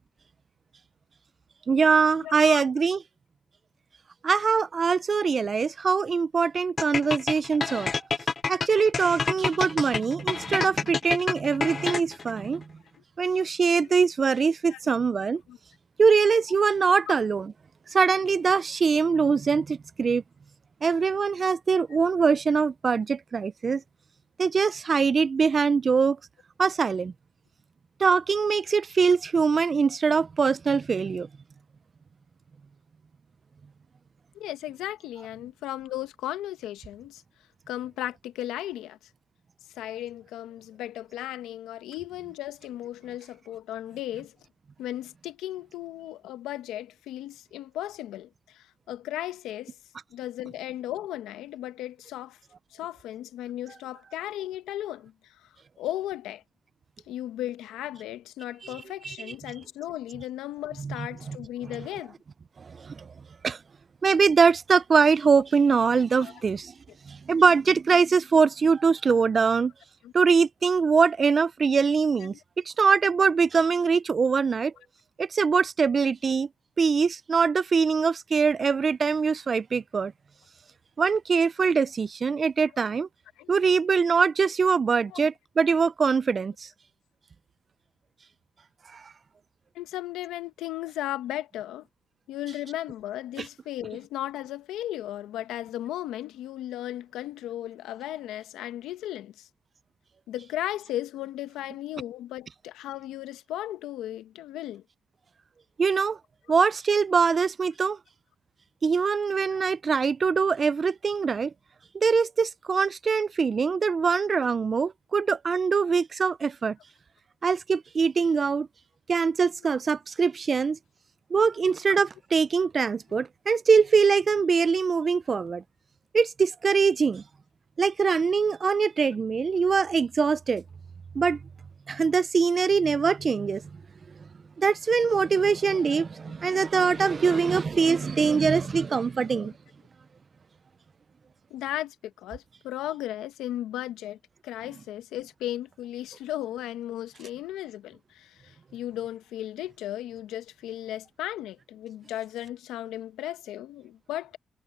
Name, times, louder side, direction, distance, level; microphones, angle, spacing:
voice 1, 1.7-3.0 4.2-7.9 8.5-12.6 13.2-15.4 16.0-17.5 17.9-20.2 20.8-23.8 24.4-26.2 26.6-27.1 28.0-31.3 60.8-60.9 61.3-61.4 62.6-63.1 63.4-63.6 64.0-66.7 67.1-69.7 70.1-72.3 72.7-74.7 75.2-76.5 76.8-80.1 81.0-83.1 83.5-86.7 88.9-89.0 105.8-106.2 106.5-108.0 108.8-111.5 111.9-116.8 117.4-118.7 119.1-120.8 121.3-125.6 126.1-127.2 127.8-130.6 131.2-131.4 131.9-133.6 134.6-139.5, right 5 dB, 40° right, 0.4 m, -23 dB
voice 2, 2.2-2.7 13.7-13.8 14.7-14.9 15.5-15.6 17.1-17.2 34.3-37.2 37.7-39.0 39.7-44.3 44.8-49.8 50.1-52.4 52.7-55.5 55.8-56.4 57.1-62.1 66.2-66.4 70.0-70.1 72.2-72.4 83.4-83.5 85.1-85.3 89.7-91.9 92.3-99.5 100.3-104.8 109.5-109.6 137.0-137.4 141.5-144.2 144.4-154.4, left 13 dB, 90° left, 1.2 m, -36 dB
sound 1, 6.8-12.3, left 5 dB, 35° left, 0.6 m, -28 dB
cardioid pair, 90°, 0 cm